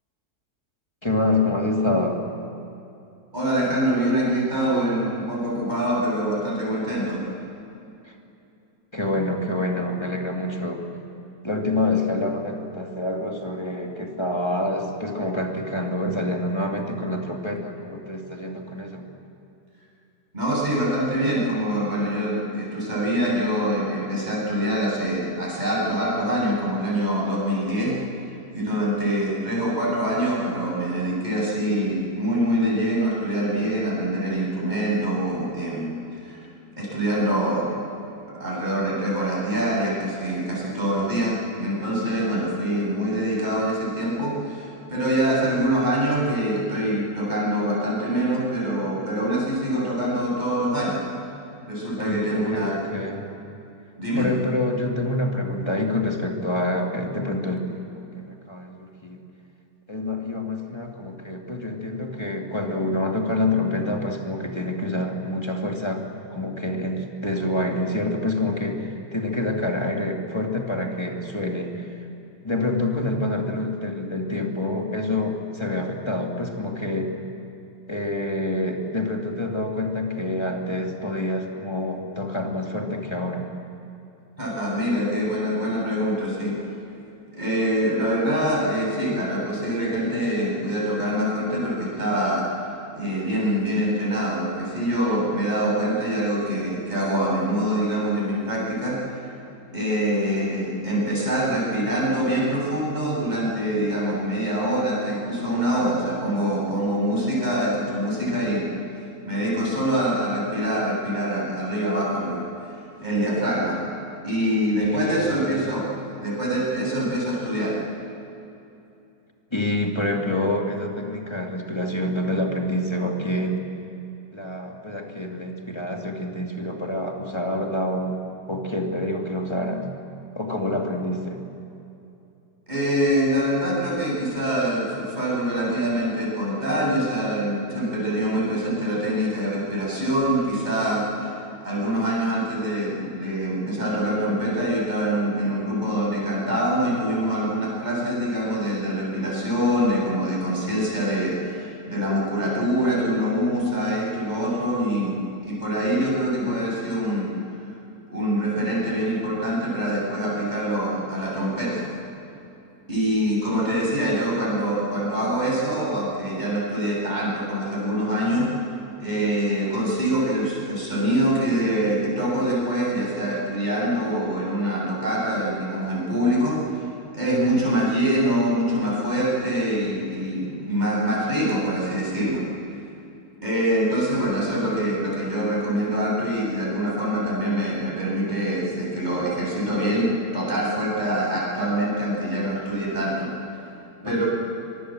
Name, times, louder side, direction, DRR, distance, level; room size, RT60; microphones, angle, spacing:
voice 1, 1.0-2.2 8.1-8.2 8.9-10.9 11.4-19.1 52.0-53.3 54.2-59.2 59.9-66.0 66.3-72.0 72.4-77.1 77.9-83.5 114.8-115.5 119.5-123.6 124.3-128.2 128.5-129.9 130.4-131.4 194.0-194.2, left 1 dB, 15° left, 1 dB, 2.3 m, -27 dB
voice 2, 3.3-7.2 20.3-27.9 28.2-36.4 36.8-37.8 38.4-51.0 51.7-52.7 54.0-54.3 84.4-86.5 87.3-92.4 92.9-99.3 99.7-108.6 109.3-112.4 113.0-113.8 114.2-115.8 116.2-117.7 132.7-157.7 158.1-161.8 162.9-168.5 169.0-182.4 183.4-193.3 194.0-194.2, equal, 25° right, -5 dB, 8.2 m, -24 dB
24.5 x 23.5 x 7.8 m, 2.8 s
omnidirectional pair, 1.9 m